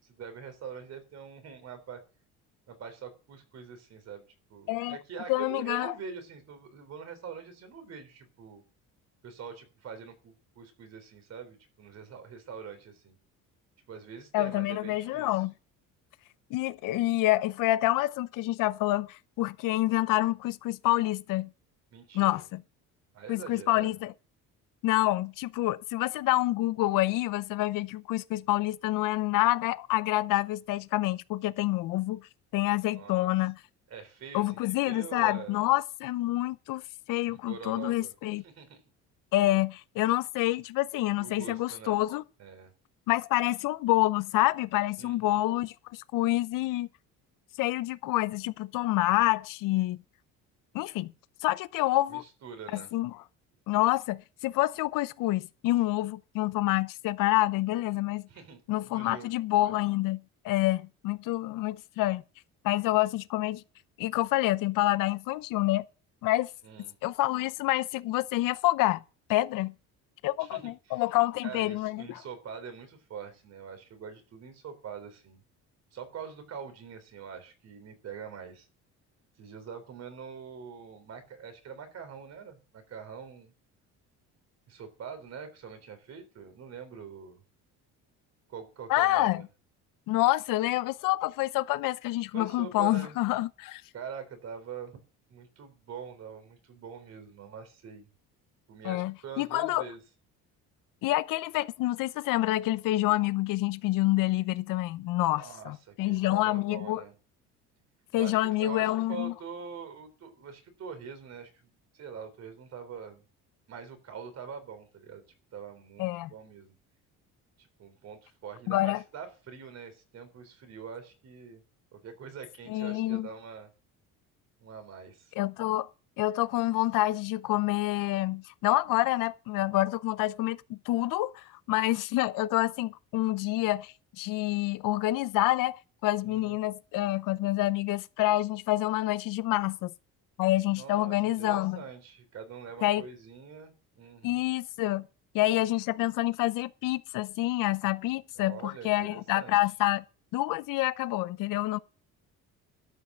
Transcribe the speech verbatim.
Se deve, restaurante deve ter um, uma, uma parte só com cuscuz, assim, sabe? Tipo, é, aqui, aqui eu, não eu não vejo, assim, eu vou no restaurante, assim, eu não vejo, tipo, o pessoal, tipo, fazendo cuscuz, assim, sabe? Tipo, nos restaurantes, assim. Tipo, às vezes... Eu também não vejo, não. E, e, e foi até um assunto que a gente tava falando, porque inventaram um cuscuz paulista. Mentira. Nossa, ah, cuscuz paulista... Não, tipo, se você dá um Google aí, você vai ver que o cuscuz paulista não é nada agradável esteticamente, porque tem ovo, tem azeitona, é feio, ovo cozido, feio, sabe? É... Nossa, é muito feio, com Gororoso. Todo respeito. É, eu não sei, tipo assim, eu não o sei gosto, se é gostoso, né? É. Mas parece um bolo, sabe? Parece hum. um bolo de cuscuz e cheio de coisas, tipo tomate, enfim, só de ter ovo, mistura, assim... Né? Nossa, se fosse o cuscuz e um ovo e um tomate separado, aí beleza, mas no formato de bolo ainda. É muito, muito estranho. Mas eu gosto de comer, de... e como eu falei, eu tenho paladar infantil, né? Mas hum. eu falo isso, mas se você refogar pedra, eu vou comer. Colocar um temperinho ali. É, ensopado é muito forte, né? Eu acho que eu gosto de tudo ensopado, assim. Só por causa do caldinho, assim, eu acho que me pega mais. Esses dias eu tava comendo, maca... acho que era macarrão, né? Era? Macarrão ensopado, né? Que sua mãe tinha feito. Eu não lembro qual, qual que Ah, era. nossa, eu lembro. Sopa, foi sopa mesmo que a gente Foi comeu com sopa, pão. né? Caraca, tava muito bom, tava muito bom mesmo. Amassei. Comi acho É. que foi E umas duas quando. vezes. E aquele. fe- Não sei se você lembra daquele feijão amigo que a gente pediu no delivery também. Nossa, Nossa, aquele feijão tava bom, amigo. né? Eu Feijão acho que, eu amigo é acho que um. faltou, o to- acho que o torresmo, né? Acho que, sei lá, o torresmo não tava, mas o caldo tava bom, tá ligado? Tipo, tava muito É. bom mesmo. Tipo, um ponto forte. Ainda mais Agora, que tá frio, né? Esse tempo esfriou, acho que qualquer coisa quente, eu acho que ia sim. dar uma, uma a mais. Eu tô, eu tô com vontade de comer. Não agora, né? Agora eu tô com vontade de comer tudo, mas eu tô assim, um dia de organizar, né? Com as Uhum. meninas, eh, com as minhas amigas, pra gente fazer uma noite de massas. Aí a gente tá Nossa, organizando. interessante. Cada um leva Que uma aí, coisinha. Uhum. isso. E aí a gente tá pensando em fazer pizza, assim, assar pizza, Olha, porque aí dá pra interessante. assar duas e acabou, entendeu? Não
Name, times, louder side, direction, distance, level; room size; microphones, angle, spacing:
voice 1, 0.0-2.0 2.7-4.2 4.5-8.6 9.2-13.2 13.9-15.4 21.9-22.5 23.1-24.0 32.9-33.3 33.9-34.6 34.8-35.6 37.4-38.1 38.4-38.8 41.2-42.0 42.4-42.7 45.0-45.3 52.1-52.9 58.3-59.3 66.6-67.0 70.4-71.0 71.4-75.4 75.9-78.7 79.4-83.5 84.7-87.4 88.5-89.5 92.3-93.2 93.9-95.0 95.3-98.1 98.7-100.0 105.3-107.2 108.1-113.2 113.7-115.2 115.5-116.7 117.6-121.6 121.9-123.7 124.6-125.3 136.2-136.6 140.7-144.4 148.4-149.6, right 6 dB, 50° right, 3.7 m, -44 dB
voice 2, 5.3-5.9 14.3-15.5 16.5-21.5 22.1-22.6 23.3-24.1 24.8-32.3 32.5-33.6 34.3-36.8 37.1-38.4 39.3-42.2 43.1-46.9 47.6-50.0 50.7-51.1 51.4-52.2 52.7-53.2 53.7-58.2 58.7-62.2 62.6-63.6 64.0-65.8 66.2-66.5 67.0-69.0 69.3-69.7 70.2-72.2 88.9-89.4 90.1-93.8 98.8-99.8 101.0-107.0 108.1-109.3 116.0-116.3 118.7-119.0 122.7-123.3 125.4-125.9 126.2-135.7 136.0-139.9 140.4-141.8 142.8-143.0 144.2-145.1 145.3-150.0 150.3-151.8, left 17 dB, 75° left, 0.8 m, -27 dB
13.0 x 5.8 x 7.6 m
cardioid pair, 120°, 33 cm